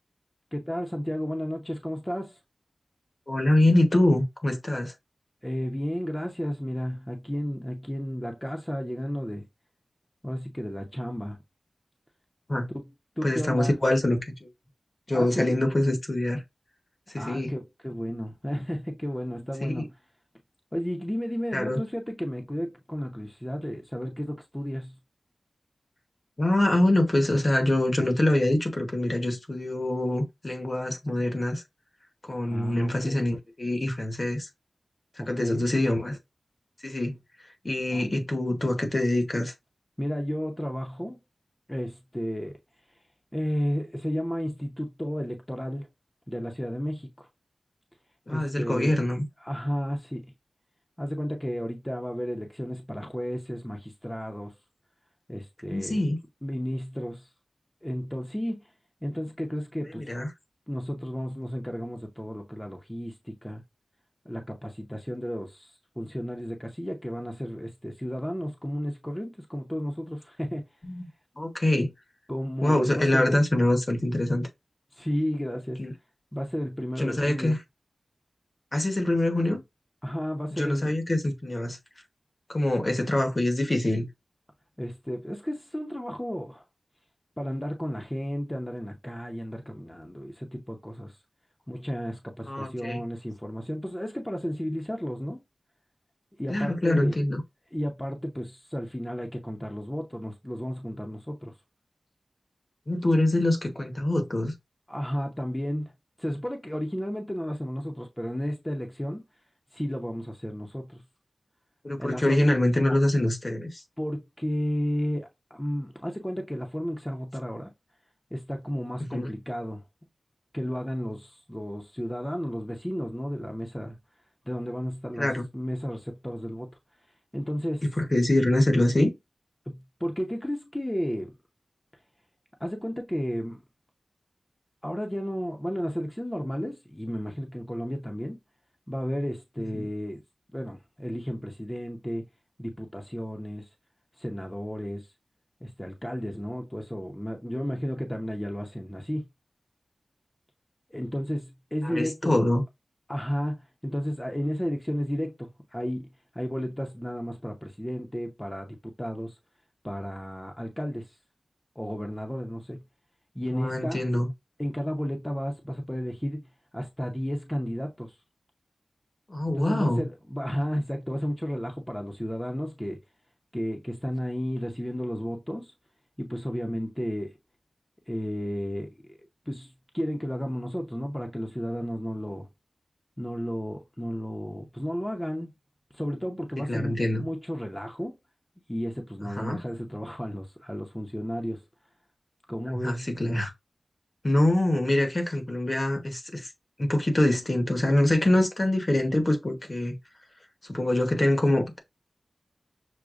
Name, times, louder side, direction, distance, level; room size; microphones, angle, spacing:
voice 1, 0.5-2.4 5.4-9.4 10.2-11.4 13.2-13.7 15.1-15.5 17.2-19.9 20.7-25.0 32.5-33.2 35.2-35.7 37.9-38.0 40.0-41.2 41.7-42.5 43.3-45.9 46.3-47.3 48.3-49.0 49.4-50.3 51.0-54.5 55.3-56.0 56.4-57.3 57.8-58.6 59.0-60.1 60.7-63.6 64.3-70.6 72.3-73.4 75.0-75.9 76.3-77.6 80.0-80.9 84.8-86.6 87.4-91.1 91.7-95.4 96.4-97.2 97.7-101.5 104.9-109.2 109.7-111.0 112.0-112.4 114.0-117.7 118.3-119.8 120.5-124.0 124.5-125.3 125.5-126.7 127.3-127.8 129.7-131.3 132.6-133.6 134.8-138.4 138.9-140.2 140.5-142.2 142.6-143.7 144.2-145.1 145.6-149.3 150.9-152.4 153.1-156.1 156.3-159.3 159.8-161.1 161.8-162.8 163.3-164.0 164.6-166.4 166.7-168.1 169.5-173.0 173.5-175.7 176.2-177.4 178.1-179.2 179.5-182.5 183.2-185.5 185.9-188.2 188.7-191.6 192.5-193.1, equal, 10° left, 0.7 m, -33 dB
voice 2, 3.3-4.9 12.5-12.7 13.2-14.5 15.1-16.4 17.1-17.5 19.6-19.9 21.5-21.8 26.4-31.6 32.3-34.5 35.3-36.2 36.8-37.2 37.6-39.5 48.3-49.3 55.7-56.2 60.0-60.3 70.8-71.1 71.4-71.9 72.6-74.5 75.8-75.9 77.0-77.6 78.7-79.6 80.5-81.8 82.5-84.1 92.5-93.0 96.5-97.4 102.9-104.5 111.8-113.8 119.0-119.3 125.2-125.5 128.0-129.1 139.6-139.9 151.8-152.6 163.5-164.3 169.3-170.0 186.6-187.2 189.2-189.6 192.8-193.5 194.2-196.5 196.8-200.0 200.7-201.8, left 1 dB, 40° left, 0.9 m, -25 dB
6.3 x 2.2 x 2.4 m
wide cardioid pair, 60°, 0 cm